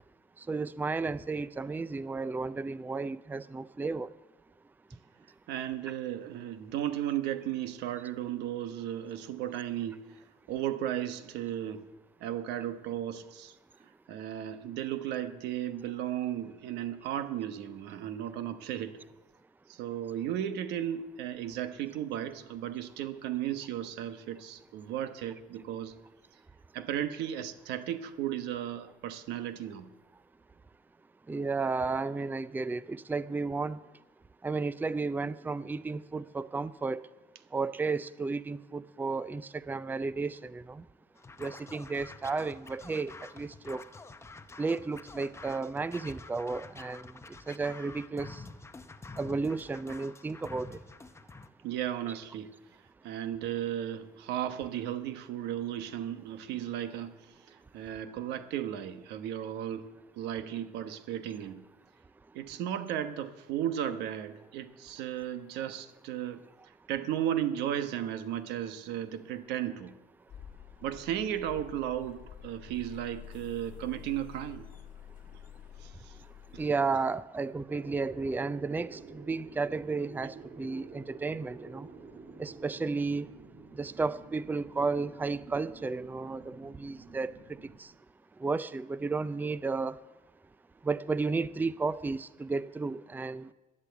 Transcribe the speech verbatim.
So you smile and say it's amazing while wondering why it has no flavor. And uh, uh, don't even get me started on those uh, super tiny, overpriced uh, avocado toasts. Uh, they look like they belong in an art museum, uh, not on a plate. So you eat it in uh, exactly two bites, uh, but you still convince yourself it's worth it because apparently aesthetic food is a personality now. Yeah, I mean, I get it. It's like we want, I mean, it's like we went from eating food for comfort or taste to eating food for Instagram validation, you know. You're sitting there starving, but hey, at least your plate looks like a magazine cover, and it's such a ridiculous evolution when you think about it. Yeah, honestly. And uh, half of the healthy food revolution uh, feels like a, uh collective lie uh, we are all lightly participating in. It's not that the foods are bad, it's uh, just uh, that no one enjoys them as much as uh, they pretend to. But saying it out loud uh, feels like uh, committing a crime. Yeah, I completely agree. And the next big category has to be entertainment, you know, especially the stuff people call high culture, you know, the movies that critics worship, but you don't need uh but but you need three coffees to get through, and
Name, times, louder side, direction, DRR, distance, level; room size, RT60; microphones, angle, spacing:
voice 1, 0.5-4.1 31.3-33.8 34.4-37.0 37.5-40.8 41.4-43.8 44.6-47.1 47.5-48.4 49.2-50.7 76.6-81.9 82.4-83.3 83.8-87.3 88.4-90.0 90.8-93.5, right 4 dB, 10° right, 16 dB, 0.4 m, -33 dB
voice 2, 5.5-11.8 12.2-13.5 14.1-19.0 19.7-25.9 26.7-29.9 51.6-52.5 53.0-59.9 60.2-61.6 62.3-66.4 66.9-69.9 70.8-74.7 75.8-76.2 76.5-76.6, right 11 dB, 90° right, 10 dB, 1.2 m, -35 dB
Scratching (performance technique), 41.2-51.5, left 3 dB, 15° left, 0.8 m, -48 dB
sound 1, 70.3-76.7, left 9 dB, 55° left, 1.1 m, -49 dB
sound 2, 77.7-87.8, right 4 dB, 40° right, 2.4 m, -49 dB
13.5 x 10.5 x 8.0 m, 1.1 s
cardioid pair, 110°, 17 cm